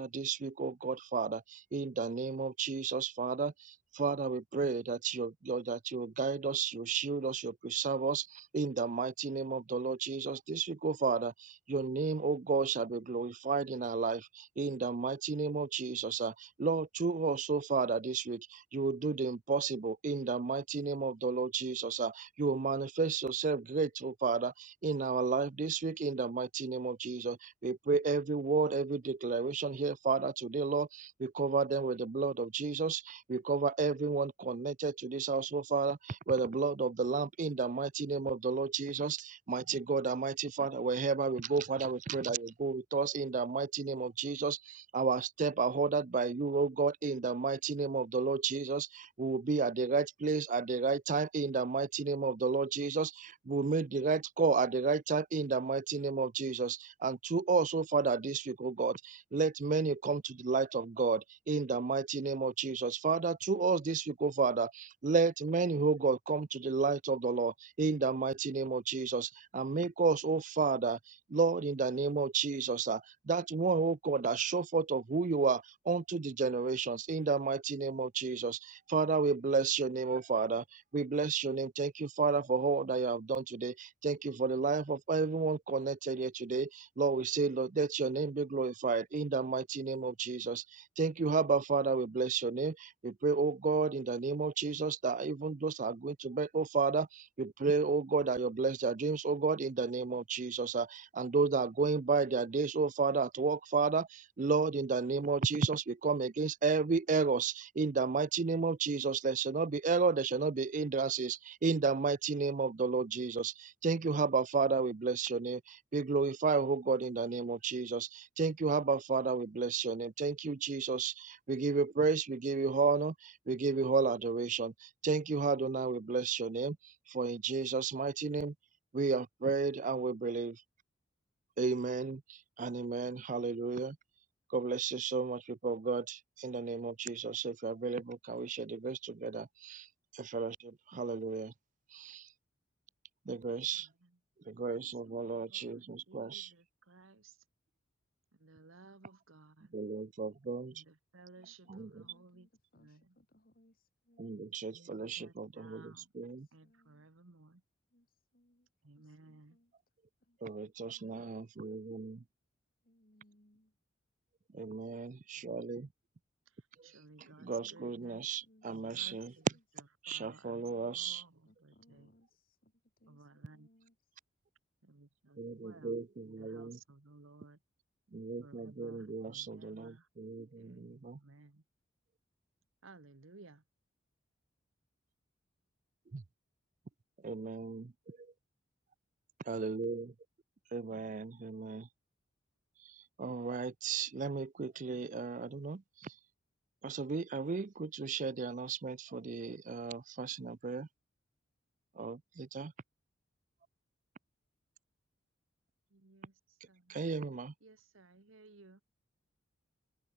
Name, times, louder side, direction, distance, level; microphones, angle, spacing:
voice 1, 0.0-128.5 128.9-130.6 131.6-134.0 134.5-139.9 140.1-141.5 141.9-142.3 143.3-143.9 144.5-146.5 149.7-150.8 151.7-152.0 154.2-156.5 160.4-162.2 164.5-165.9 167.4-169.3 170.0-171.2 175.4-176.8 178.1-181.2 186.1-186.2 187.2-188.2 189.5-190.1 190.7-191.9 193.2-196.1 196.8-200.9 202.0-202.7 206.9-207.5, right 4 dB, 40° right, 0.4 m, -32 dB
voice 2, 143.7-144.2 144.6-147.4 148.3-149.8 150.7-152.5 152.8-153.1 154.7-156.1 156.5-157.6 158.8-159.6 166.5-168.2 168.6-172.1 173.1-173.7 174.8-177.6 178.4-180.1 180.5-181.6 182.8-183.6 190.9-191.4 205.9-207.1 207.6-208.8, right 3 dB, 85° right, 1.3 m, -59 dB
voice 3, 151.4-154.3 156.2-157.1 157.9-158.7 158.9-159.7 160.2-161.2 162.8-163.8 167.0-167.3 167.6-169.6 171.4-174.2, left 1 dB, 45° left, 4.0 m, -68 dB
head